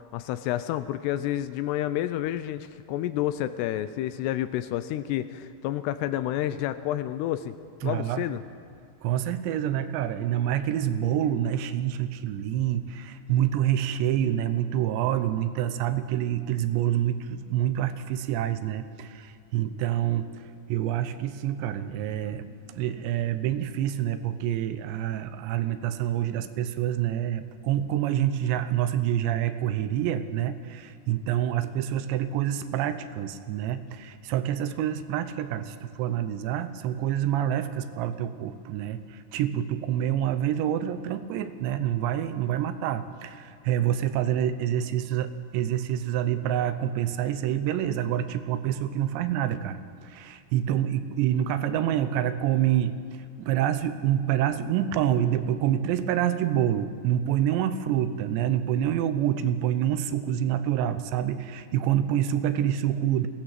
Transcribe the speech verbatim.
uma saciação, porque às vezes de manhã mesmo eu vejo gente que come doce até. Você, você já viu pessoa assim que toma um café da manhã e já corre num doce? Logo cedo? Ah, com certeza, né, cara? Ainda mais aqueles bolos, né, cheio de chantilly, muito recheio, né, muito óleo, muita, sabe, aquele, aqueles bolos muito, muito artificiais, né? Então, eu acho que sim, cara. É, é bem difícil, né? Porque a, a alimentação hoje das pessoas, né? Como, como a gente já, nosso dia já é correria, né? Então, as pessoas querem coisas práticas, né? Só que essas coisas práticas, cara, se tu for analisar, são coisas maléficas para o teu corpo, né? Tipo, tu comer uma vez ou outra, tranquilo, né? Não vai, não vai matar. É, você fazer exercícios, exercícios ali para compensar isso aí, beleza. Agora, tipo, uma pessoa que não faz nada, cara. Então, e, e no café da manhã o cara come um pedaço, um pedaço, um pão e depois come três pedaços de bolo, não põe nenhuma fruta, né? Não põe nenhum iogurte, não põe nenhum sucozinho natural, sabe? E quando põe suco, é aquele suco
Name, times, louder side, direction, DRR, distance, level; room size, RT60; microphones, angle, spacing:
voice 1, 0.1-7.5 7.8-8.4, left 13 dB, 80° left, 12 dB, 2.6 m, -29 dB
voice 2, 7.8-8.2 9.0-20.3 20.7-63.3, right 11 dB, 80° right, 11 dB, 3.0 m, -27 dB
22.0 x 16.0 x 7.6 m, 2.2 s
omnidirectional pair, 5.1 m